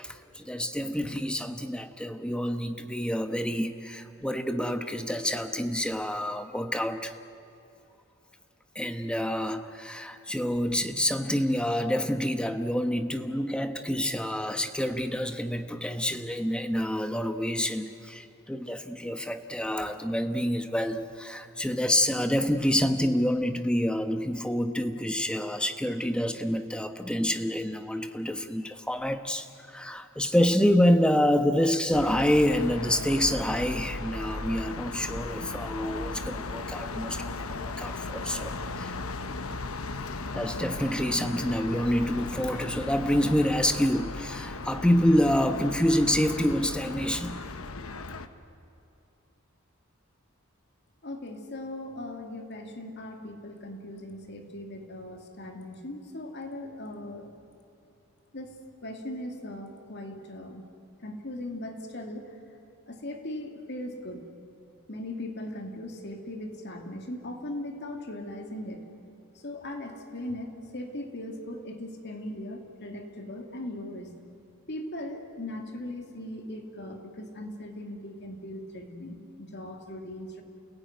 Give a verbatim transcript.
So that's definitely something that uh, we all need to be uh, very worried about, because that's how things uh, work out. And uh, so it's, it's something uh, definitely that we all need to look at, because uh, security does limit potential in, in a lot of ways, and it will definitely affect uh, the well-being as well. So that's uh, definitely something we all need to be uh, looking forward to, because uh, security does limit uh, potential in uh, multiple different formats, especially when uh, the risks are high and uh, the stakes are high, and uh, we are not sure if uh, what's going to work out and what's not going to work out for us. So that's definitely something that we all need to look forward to. So that brings me to ask you: are people uh, confusing safety with stagnation? Okay, so uh, you mentioned are people confusing safety with uh, stagnation? So I will. Uh, this question is uh, quite um, confusing, but still, uh, safety feels good. Many people confuse safety with stagnation, often without realizing it. So I'll explain it. Safety feels good, it is familiar, predictable, and low risk. People naturally see it uh, because uncertainty can feel threatening. Jobs, routines,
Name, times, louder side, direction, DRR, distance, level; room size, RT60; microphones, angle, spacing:
voice 1, 0.0-7.1 8.7-38.9 39.2-39.3 40.3-47.4, equal, 5° left, 7 dB, 1.1 m, -27 dB
sound 1, 31.9-48.3, left 3 dB, 80° left, 1.2 m, -36 dB
voice 2, 51.0-57.3 58.3-60.7 61.0-62.3 62.9-64.3 64.9-68.9 69.4-74.1 74.7-80.4, left 1 dB, 50° left, 4 dB, 2.6 m, -39 dB
29.0 x 17.0 x 9.4 m, 2.8 s
head